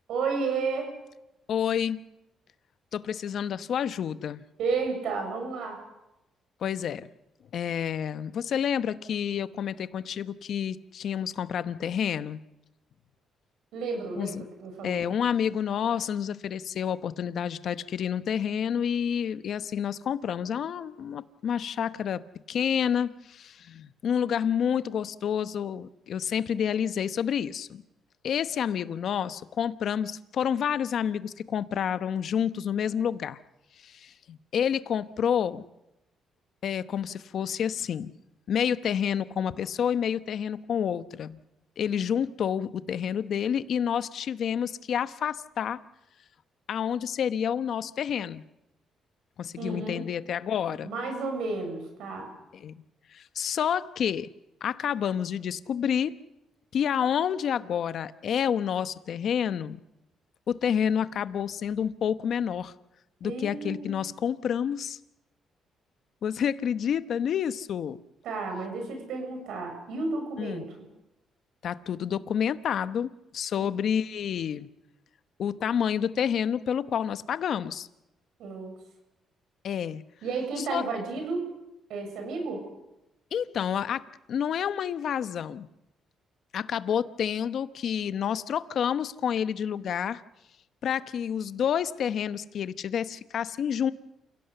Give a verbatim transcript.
Oiê! Oi, estou precisando da sua ajuda. Eita, vamos lá. Pois é, é, você lembra que eu comentei contigo que tínhamos comprado um terreno? Lembro, Uns- lembro que tu me falou. é, um amigo nosso nos ofereceu a oportunidade de estar adquirindo um terreno e, e assim nós compramos. É uma, uma, uma chácara pequena, um lugar muito gostoso. Eu sempre idealizei sobre isso. Esse amigo nosso, compramos, foram vários amigos que compraram juntos no mesmo lugar. Ele comprou é como se fosse assim: meio terreno com uma pessoa e meio terreno com outra. Ele juntou o terreno dele e nós tivemos que afastar aonde seria o nosso terreno. Conseguiu entender Uhum. até agora? Mais ou menos, tá? Só que acabamos de descobrir que aonde agora é o nosso terreno, o terreno acabou sendo um pouco menor do que aquele que nós compramos. Você acredita nisso? Eita, mas deixa eu te perguntar. E o documento? Hum. Tá tudo documentado sobre o tamanho do terreno pelo qual nós pagamos. Nossa. É. E aí, quem tá Só invadindo é esse amigo? então, a- a- não é uma invasão. Acabou tendo que nós trocamos com ele de lugar para que os dois terrenos que ele tivesse ficassem juntos.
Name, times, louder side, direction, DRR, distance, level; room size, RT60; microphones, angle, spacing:
voice 1, 0.1-0.9 4.6-5.8 13.7-15.0 49.6-50.0 50.8-52.3 63.2-64.0 68.2-70.7 73.6-73.7 78.4-78.8 80.2-81.5 81.9-82.7, right 4 dB, 80° right, 4 dB, 7.2 m, -32 dB
voice 2, 1.5-2.0 2.9-4.4 6.6-7.1 7.5-12.4 14.1-14.4 14.8-22.2 22.5-27.8 28.2-33.4 33.8-35.7 36.6-38.1 38.5-41.4 41.8-45.8 46.7-48.4 49.4-50.9 52.6-52.7 53.1-54.3 54.6-56.1 56.7-59.8 60.5-62.7 63.2-65.0 66.2-68.0 70.4-70.6 71.6-74.7 75.4-77.9 79.6-80.0 80.6-80.8 83.3-85.7 86.5-90.2 90.8-93.9, left 8 dB, 65° left, 13 dB, 1.0 m, -29 dB
29.0 x 17.0 x 6.8 m, 0.92 s
cardioid pair, 90°, 0 cm